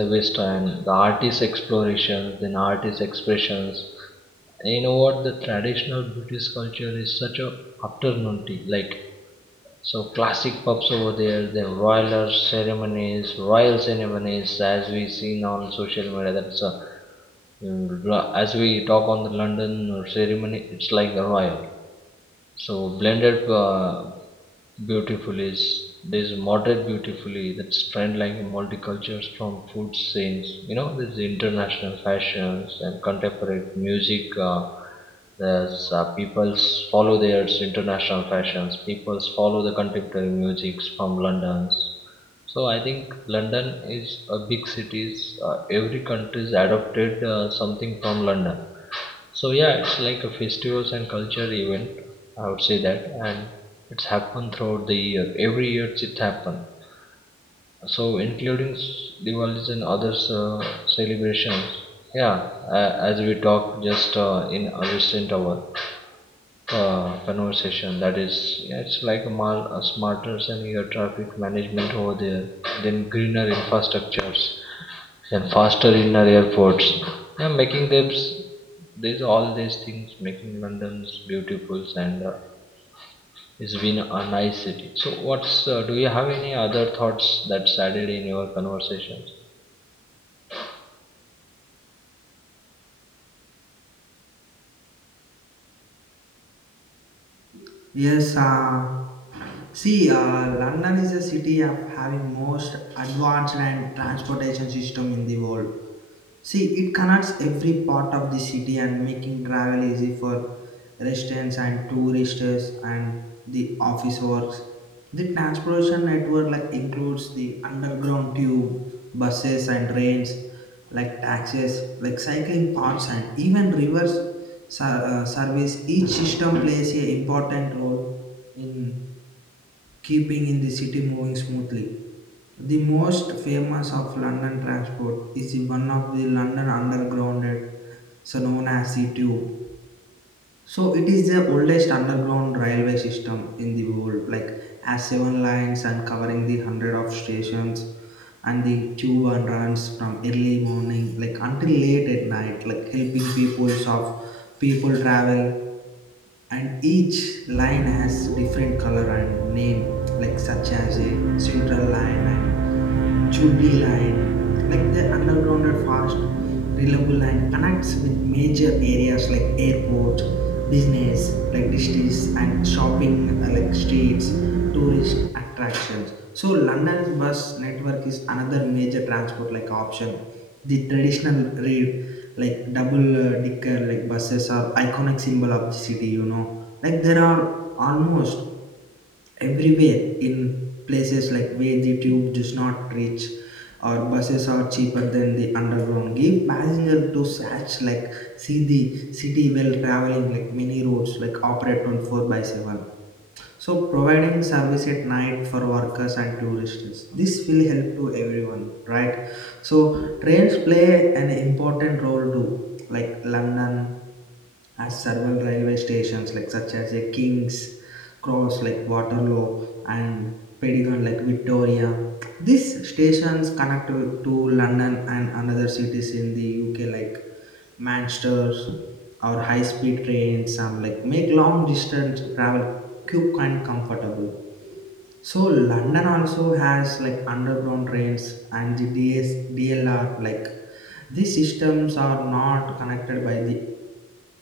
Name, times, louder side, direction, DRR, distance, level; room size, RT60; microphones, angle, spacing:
voice 1, 0.0-4.1 4.6-7.5 7.8-8.9 9.8-17.2 17.6-21.7 22.6-24.1 24.8-35.0 35.4-41.9 42.6-51.9 52.4-53.5 54.0-56.6 56.9-57.1 57.8-61.8 62.1-66.0 66.7-78.4 79.0-82.4 82.9-89.2 90.5-90.8, left 1 dB, 5° left, 5 dB, 0.5 m, -23 dB
voice 2, 97.9-98.9 99.3-105.7 106.4-110.4 111.0-113.1 113.5-114.6 115.1-118.7 119.1-120.3 120.9-124.2 124.7-128.0 128.6-128.9 130.0-131.9 132.6-137.6 138.2-139.4 140.7-144.4 144.8-147.8 148.1-155.5 156.5-159.9 160.2-162.5 163.2-164.3 164.7-170.1 170.7-174.3 174.7-176.1 176.3-180.2 180.6-186.5 186.8-187.4 187.8-188.3 189.4-190.5 190.9-202.8 203.4-212.5 212.9-213.9 214.8-219.5 219.8-220.3 220.6-222.0 222.4-227.1 227.8-228.8 229.2-232.7 233.0-234.3 234.6-234.8 235.2-240.4 240.7-243.6, right 1 dB, 85° right, 4 dB, 1.5 m, -22 dB
sound 1, 157.5-175.3, right 6 dB, 55° right, 0.3 m, -22 dB
11.0 x 4.8 x 6.9 m, 1.3 s
head